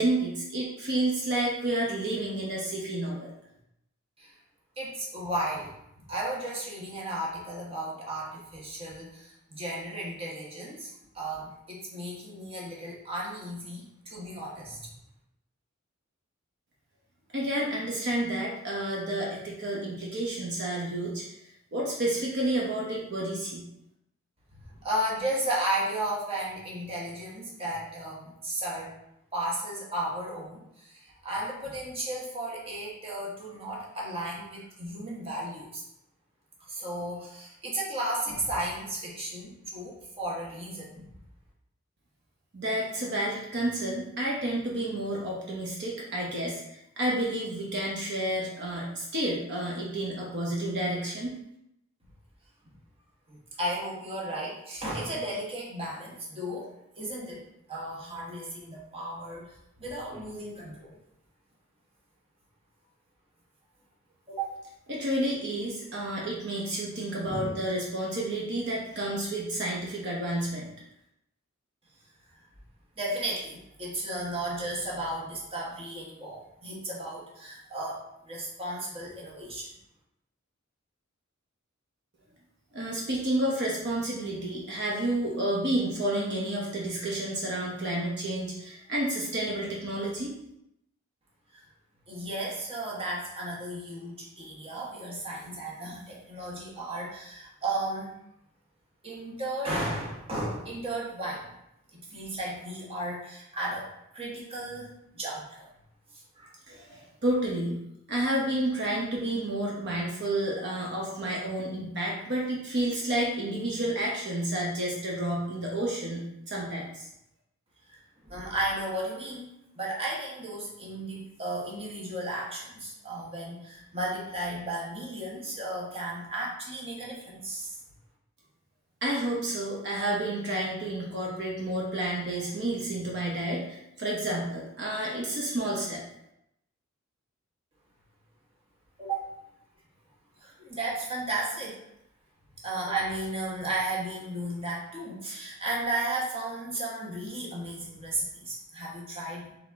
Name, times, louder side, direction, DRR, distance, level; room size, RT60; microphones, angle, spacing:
voice 1, 0.0-3.3 17.3-21.2 21.7-23.6 42.5-51.4 64.9-70.7 82.7-90.3 106.7-107.8 108.1-117.1 129.0-136.0, right 1 dB, 55° right, -3 dB, 0.8 m, -30 dB
voice 2, 4.8-5.8 6.1-14.8 24.8-28.9 29.3-35.8 36.7-41.1 53.3-57.4 57.7-59.5 59.8-61.0 64.3-64.5 67.3-67.5 73.0-79.7 91.5-91.6 92.1-98.2 99.0-101.5 101.9-104.9 105.1-105.7 106.3-106.5 117.9-118.0 118.2-119.5 119.7-127.8 139.0-139.3 140.4-141.8 142.6-149.5, right 1 dB, 30° right, -4 dB, 1.0 m, -34 dB
4.0 x 3.4 x 3.5 m, 0.80 s
head